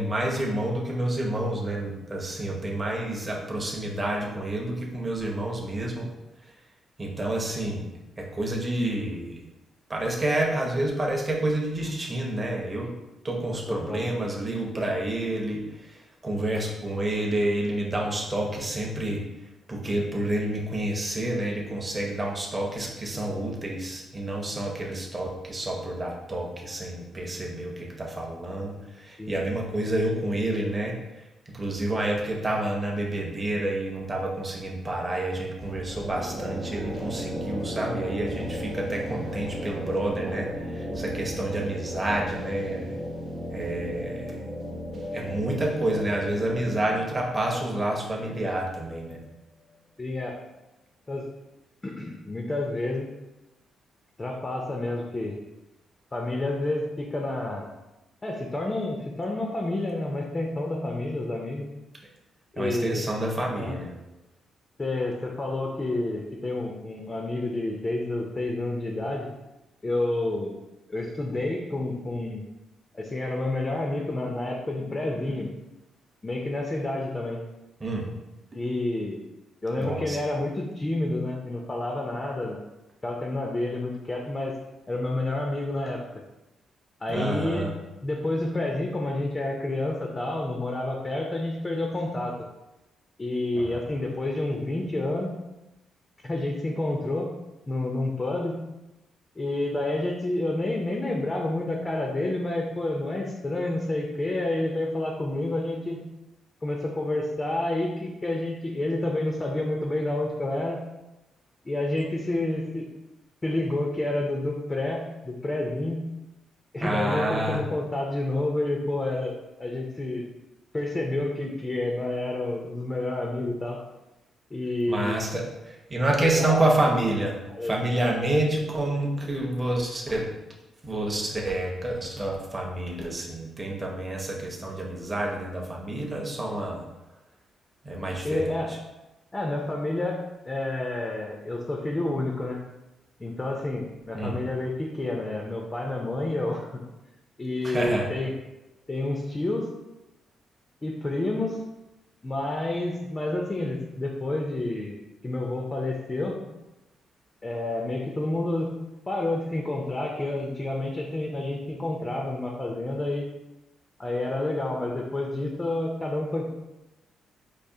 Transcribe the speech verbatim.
mais irmão do que meus irmãos, né? Assim, eu tenho mais a proximidade com ele do que com meus irmãos mesmo. Então, assim, é coisa de... Parece que é, às vezes parece que é coisa de destino, né? Eu tô com os problemas, ligo para ele, converso com ele, ele me dá uns toques sempre, porque por ele me conhecer, né? Ele consegue dar uns toques que são úteis e não são aqueles toques só por dar toque, sem perceber o que que tá falando. E a mesma coisa eu com ele, né? Inclusive uma época ele tava na bebedeira e não tava conseguindo parar e a gente conversou bastante, ele conseguiu, sabe? Aí a gente fica até contente pelo brother, né? Essa questão de amizade, né? É, é muita coisa, né? Às vezes a amizade ultrapassa os laços familiares também, né? Sim, é. Muitas vezes ultrapassa mesmo, que família às vezes fica na... É, se torna, se torna uma família, né? Uma extensão da família, os amigos. É uma extensão da família. Você, você falou que, que tem um, um amigo de, desde os seis anos de idade. Eu, eu estudei com, com... Assim, era o meu melhor amigo na, na época de prézinho. Meio que nessa idade também. Hum. E eu lembro Nossa. que ele era muito tímido, né? Ele não falava nada. Ficava tendo na dele, muito quieto, mas era o meu melhor amigo na época. Aí... Ah. Depois do prézinho, como a gente era criança e tal, não morava perto, a gente perdeu contato. E assim, depois de uns vinte anos, a gente se encontrou no, num pub. E daí a gente, eu nem, nem lembrava muito da cara dele, mas pô, não é estranho, não sei o quê. Aí ele veio falar comigo, a gente começou a conversar, aí que, que a gente, ele também não sabia muito bem de onde que eu era. E a gente se, se, se ligou que era do, do pré, do prézinho. Ah. Eu contato de novo e pô, a gente percebeu que, que não eram os melhores amigos e tal. E... Massa. E numa questão com a família, familiarmente, como que você, você é com a sua família, assim? Tem também essa questão de amizade dentro da família ou é só uma... é mais diferente? É, é minha família, é... eu sou filho único, né? Então, assim, minha hum. família é bem pequena, é meu pai, minha mãe e eu. E tem, tem uns tios e primos, mas, mas assim, eles, depois de que meu avô faleceu, é, meio que todo mundo parou de se encontrar, que antigamente assim, a gente se encontrava numa fazenda e aí era legal, mas depois disso cada um foi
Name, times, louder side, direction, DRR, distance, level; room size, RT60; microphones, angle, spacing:
voice 1, 0.0-6.1 7.0-7.9 8.2-9.4 9.9-12.9 13.2-19.2 19.7-31.0 31.5-43.0 43.5-44.4 45.1-49.2 62.6-63.9 77.8-78.1 79.8-80.2 87.1-87.7 93.6-93.9 116.8-117.6 124.9-130.3 130.8-136.8 137.8-138.8 144.1-144.4 147.6-148.1, right 1 dB, 20° right, -1 dB, 0.6 m, -29 dB
voice 2, 13.7-14.0 29.2-29.4 50.0-50.3 51.1-51.3 51.8-53.1 54.2-55.4 56.1-57.7 58.2-61.7 62.5-63.1 63.6-63.8 64.8-69.3 69.8-70.5 70.9-72.4 72.9-75.5 76.2-77.4 78.5-79.2 79.6-82.6 83.0-84.5 84.9-86.0 87.0-87.7 88.0-92.3 93.2-95.3 96.2-97.3 97.7-98.6 99.4-106.0 106.6-110.8 111.6-112.9 113.4-116.0 116.7-119.3 119.6-120.3 120.7-123.8 124.5-125.2 126.2-126.7 127.5-127.7 138.2-138.7 139.3-142.6 143.2-146.6 147.4-148.3 148.9-149.7 150.8-151.6 152.2-156.4 157.4-158.7 159.1-163.2 164.0-166.5, left 2 dB, 20° left, 0 dB, 0.4 m, -29 dB
sound 1, 35.6-49.3, equal, 50° right, 0.8 m, -35 dB
4.7 x 2.5 x 2.7 m, 0.99 s
cardioid pair, 155°, 0 cm